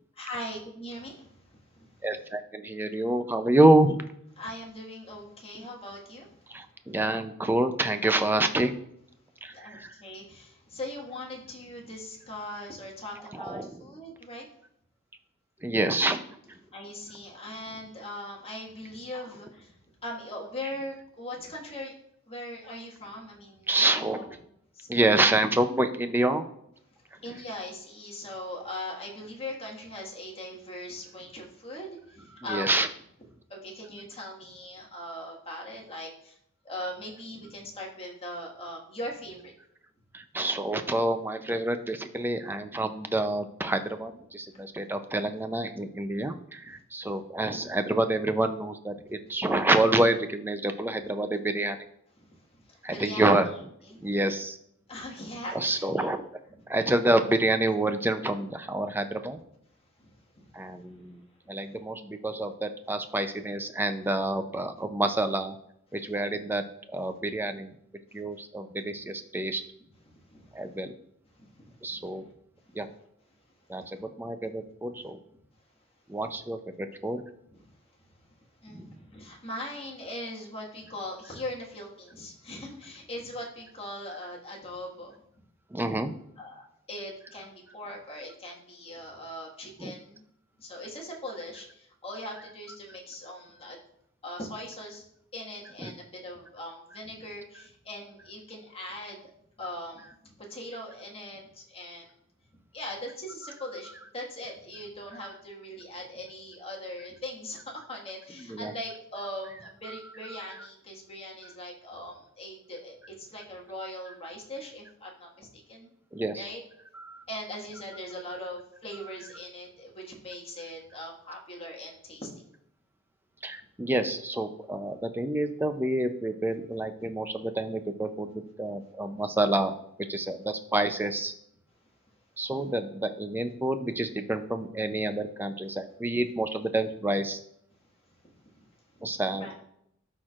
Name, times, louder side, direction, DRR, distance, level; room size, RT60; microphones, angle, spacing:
voice 1, 0.1-1.9 4.4-6.7 9.5-14.5 16.7-19.7 20.0-21.9 22.3-24.2 24.7-24.9 27.1-32.7 33.5-36.4 36.6-39.5 52.3-52.4 52.6-53.3 53.9-54.1 54.9-56.1 60.0-60.1 60.4-60.5 70.0-70.6 71.6-72.3 72.7-72.8 73.7-73.8 78.6-85.2 86.4-90.2 90.6-93.8 94.2-95.0 95.3-99.2 99.6-102.1 102.7-107.6 107.9-115.9 116.3-116.6 117.3-122.3 138.2-138.3 138.9-139.1 139.4-139.5, left 1 dB, 30° left, -2 dB, 1.6 m, -40 dB
voice 2, 2.0-4.0 6.5-8.8 9.4-9.9 13.3-13.7 15.6-16.2 16.5-16.6 23.7-24.2 24.9-26.4 32.5-32.9 40.1-51.8 52.8-53.5 54.0-54.6 55.5-56.2 56.7-59.4 60.5-61.2 61.5-65.6 65.9-66.6 66.9-67.7 68.1-69.6 70.5-70.9 71.8-72.2 72.7-72.9 73.7-75.2 76.1-77.2 78.7-78.9 85.7-86.1 89.8-89.9 95.8-95.9 108.4-108.7 116.1-116.5 116.9-117.2 123.4-129.7 130.1-131.3 132.4-137.4 139.0-139.5, right 1 dB, 10° right, 8 dB, 0.5 m, -27 dB
13.0 x 4.5 x 2.4 m, 0.72 s
head